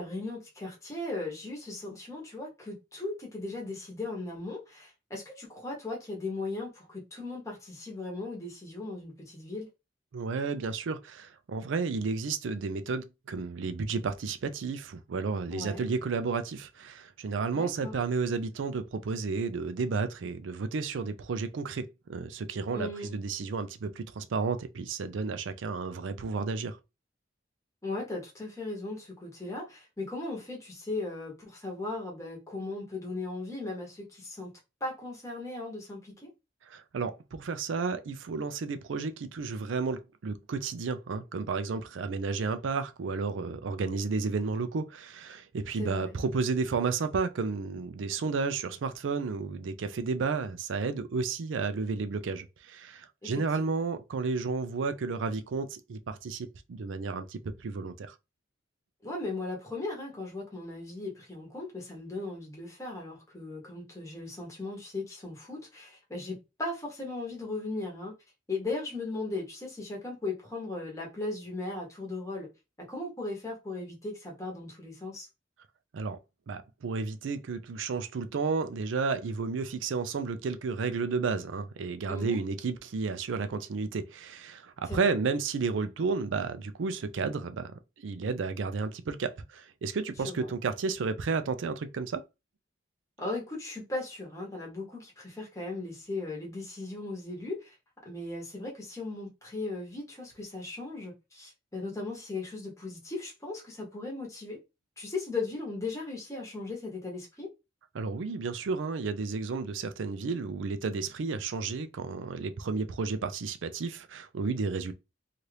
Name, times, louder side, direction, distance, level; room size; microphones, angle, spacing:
voice 1, 0.0-9.7 15.5-15.9 17.5-17.9 22.7-23.1 27.8-34.5 34.8-36.3 45.8-46.1 53.2-53.8 59.0-68.1 68.5-72.5 72.9-75.3 82.1-82.4 84.8-85.1 90.2-90.5 93.2-97.7 98.0-104.6 105.0-107.5, left 2 dB, 15° left, 1.0 m, -37 dB
voice 2, 10.1-26.8 36.7-58.1 75.9-76.2 76.5-87.7 88.0-92.2 107.9-114.9, right 4 dB, 90° right, 0.4 m, -32 dB
2.7 x 2.4 x 3.2 m
head